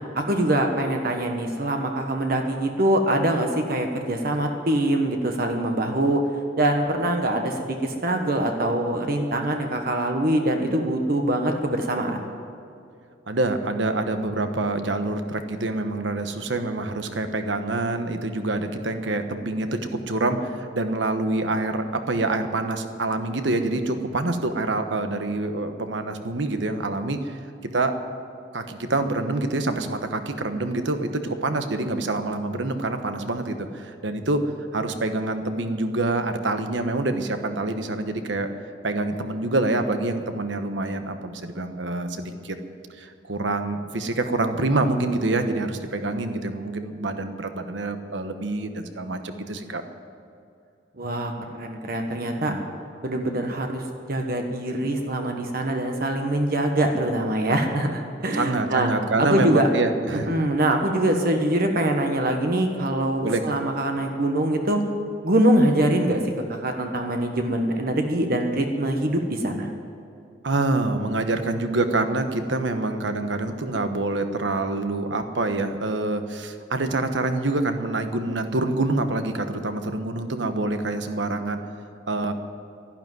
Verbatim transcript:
Aku juga pengen tanya nih, selama Kakak mendaki gitu, ada nggak sih kayak kerja sama tim gitu, saling membahu, dan pernah nggak ada sedikit struggle atau rintangan yang Kakak lalui dan itu butuh banget kebersamaan? Ada ada ada beberapa jalur trek gitu yang memang rada susah, yang memang harus kayak pegangan, itu juga ada kita yang kayak tebingnya tuh cukup curam dan melalui air, apa ya, air panas alami gitu ya, jadi cukup panas tuh air al eee, dari, eee, pemanas bumi gitu yang alami, kita kaki kita berendam gitu ya, sampai semata kaki kerendam gitu, itu cukup panas, jadi nggak bisa lama-lama berendam karena panas banget gitu. Dan itu harus pegangan tebing juga, ada talinya, memang udah disiapkan tali di sana, jadi kayak pegangin temen juga lah ya, apalagi yang temennya lumayan, apa, bisa dibilang, eee, sedikit kurang fisiknya kurang prima mungkin gitu ya, jadi harus dipegangin gitu ya, mungkin badan berat badannya, eee, lebih dan segala macam gitu sih, Kak. Wah, keren keren. Ternyata bener-bener harus jaga diri selama di sana dan saling menjaga terutama ya. Sangat Nah, sangat, karena aku juga memang iya, mhm, nah aku juga sejujurnya pengen nanya lagi nih, kalau boleh, Kak. selama Kakak naik gunung itu, gunung ngajarin nggak sih ke Kakak tentang manajemen energi dan ritme hidup di sana? Ah, mengajarkan juga karena kita memang kadang-kadang tuh nggak boleh terlalu apa ya, eee, ada cara-caranya juga kan menaik gunung, nah turun gunung apalagi Kak, terutama turun gunung tuh nggak boleh kayak sembarangan, eee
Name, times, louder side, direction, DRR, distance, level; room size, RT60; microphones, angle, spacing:
voice 1, 0.1-6.2 6.6-12.3 51.0-52.5 53.0-58.9 59.2-59.7 60.1-64.8 65.2-66.2 66.5-69.7, right 1 dB, 50° right, 4 dB, 1.3 m, -24 dB
voice 2, 13.3-27.4 27.7-27.9 28.5-38.5 38.8-42.6 43.0-49.8 52.5-52.6 58.3-60.3 63.2-63.4 70.4-81.6 82.1-82.3, right 2 dB, 70° right, 8 dB, 1.2 m, -26 dB
12.0 x 11.5 x 9.3 m, 2.5 s
head